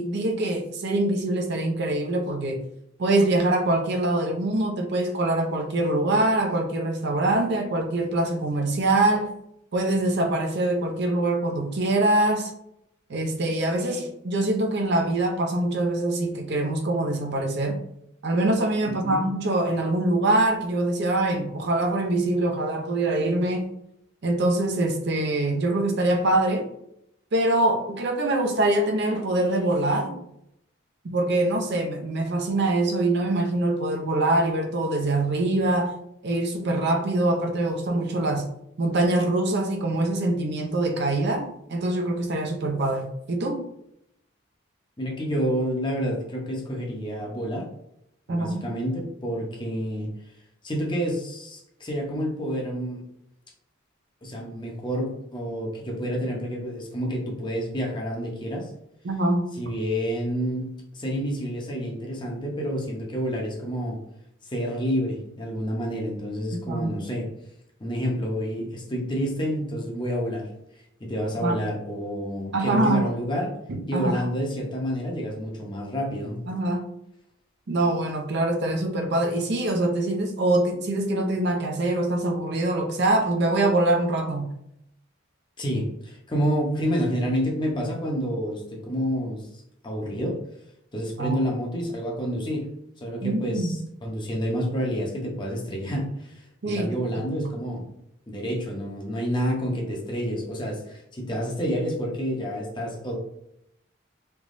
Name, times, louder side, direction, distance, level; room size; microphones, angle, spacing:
voice 1, 0.0-2.7 3.0-9.3 9.7-12.5 13.1-17.8 18.2-23.7 24.2-26.7 27.3-30.2 31.0-35.9 36.2-38.5 38.8-43.6 48.3-48.6 59.0-59.4 66.7-67.0 71.4-71.6 72.5-73.1 73.7-74.2 76.5-76.9 77.7-84.5 91.2-91.4 93.2-93.8 96.6-97.5, right 2 dB, 55° right, 0.5 m, -24 dB
voice 2, 18.9-19.2 45.0-47.7 48.3-50.1 50.6-53.0 54.2-58.7 59.6-60.7 60.9-64.0 64.4-67.3 67.8-70.5 71.0-73.5 73.9-76.4 85.6-90.4 90.9-92.7 93.0-97.8 98.3-103.2, equal, 25° left, 0.7 m, -29 dB
3.4 x 2.9 x 2.5 m
head